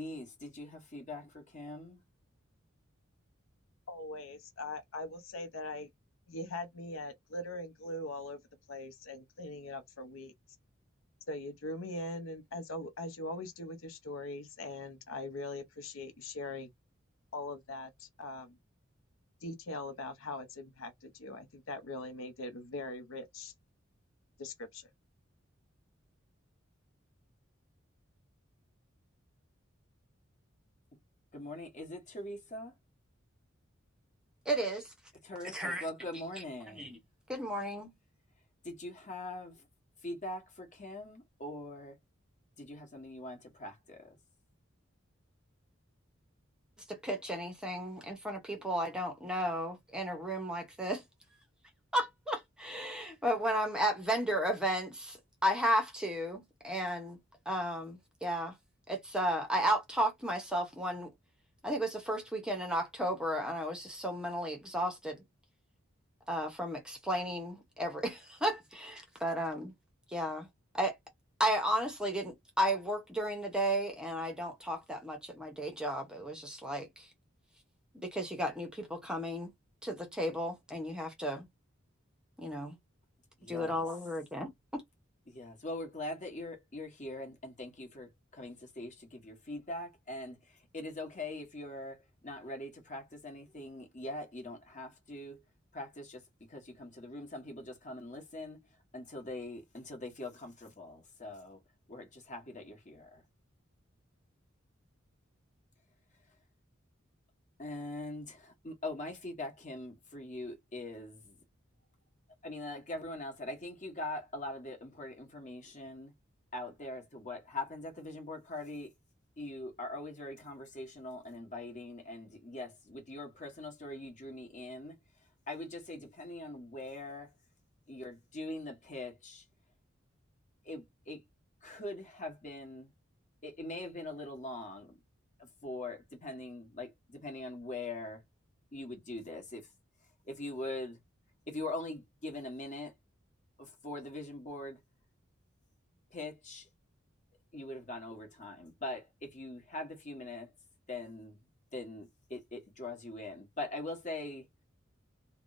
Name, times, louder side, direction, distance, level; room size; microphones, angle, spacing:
voice 1, 0.0-2.0 31.3-32.7 35.2-36.9 38.6-39.7 40.0-42.0 42.6-44.2 83.4-83.8 85.3-95.4 95.7-96.2 96.5-98.7 98.9-101.6 101.9-103.2 107.6-111.4 112.4-116.1 116.5-118.9 119.4-125.0 125.5-127.3 127.9-129.4 130.6-131.2 131.6-132.9 133.4-135.0 135.4-138.2 138.7-139.7 140.2-141.0 141.5-142.9 143.6-144.8 146.1-146.7 147.5-150.5 150.9-151.4 151.7-154.5, left 2 dB, 40° left, 1.3 m, -42 dB
voice 2, 3.9-5.9 6.3-8.4 8.7-10.3 11.3-16.7 17.3-18.6 19.4-23.5 24.4-24.9, left 2 dB, 80° left, 0.6 m, -41 dB
voice 3, 34.5-34.9 35.5-35.8 36.8-37.0 37.3-37.9 46.9-51.0 51.9-55.2 55.4-57.2 57.5-58.5 58.9-61.1 61.6-65.2 66.3-69.7 70.1-70.5 70.7-70.9 71.4-77.1 78.0-79.5 79.8-81.5 82.4-82.7 83.5-84.8, equal, 5° right, 0.7 m, -33 dB
3.4 x 2.1 x 2.5 m
head